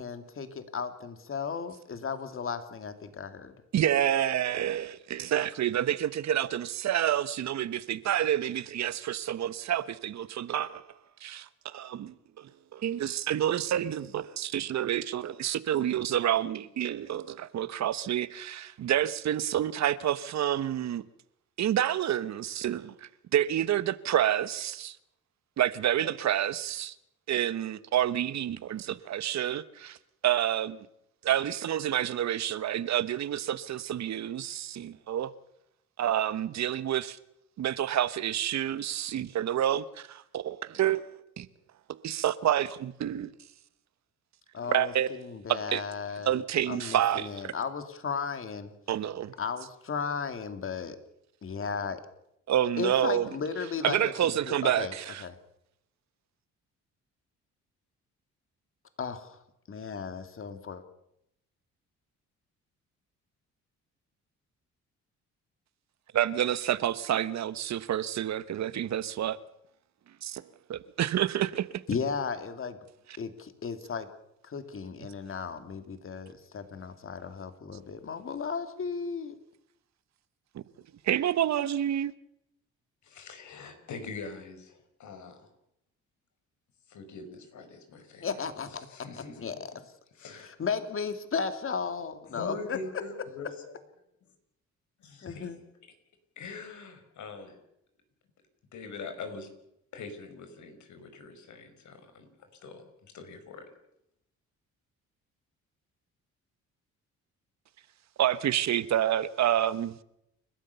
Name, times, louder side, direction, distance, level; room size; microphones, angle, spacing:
voice 1, 0.0-3.5 44.5-44.9 45.2-46.3 46.7-48.7 49.4-51.0 51.4-52.0 52.8-54.9 55.2-55.4 59.0-59.4 59.7-60.8 71.9-72.8 73.2-74.1 74.4-79.4 88.2-88.9 89.4-89.6 90.4-92.8 95.2-95.6, left 6 dB, 45° left, 2.6 m, -35 dB
voice 2, 3.7-10.9 11.2-21.0 21.6-25.0 25.6-26.9 27.3-30.0 30.2-30.8 31.2-35.3 36.0-37.2 37.6-41.5 42.0-43.3 44.7-45.1 45.5-45.9 46.2-47.5 48.9-49.3 52.5-53.3 53.8-55.2 66.1-69.4 70.2-70.4 70.7-71.8 80.5-80.6 81.0-82.1 108.2-110.0, right 11 dB, 65° right, 1.1 m, -28 dB
voice 3, 83.0-85.5 86.9-88.4 88.7-89.6 90.1-90.5 92.3-93.7 95.0-95.5 96.4-97.6 98.7-99.5 99.9-102.3 102.6-103.6, left 4 dB, 70° left, 5.0 m, -43 dB
29.5 x 13.0 x 6.9 m
cardioid pair, 90°, 30 cm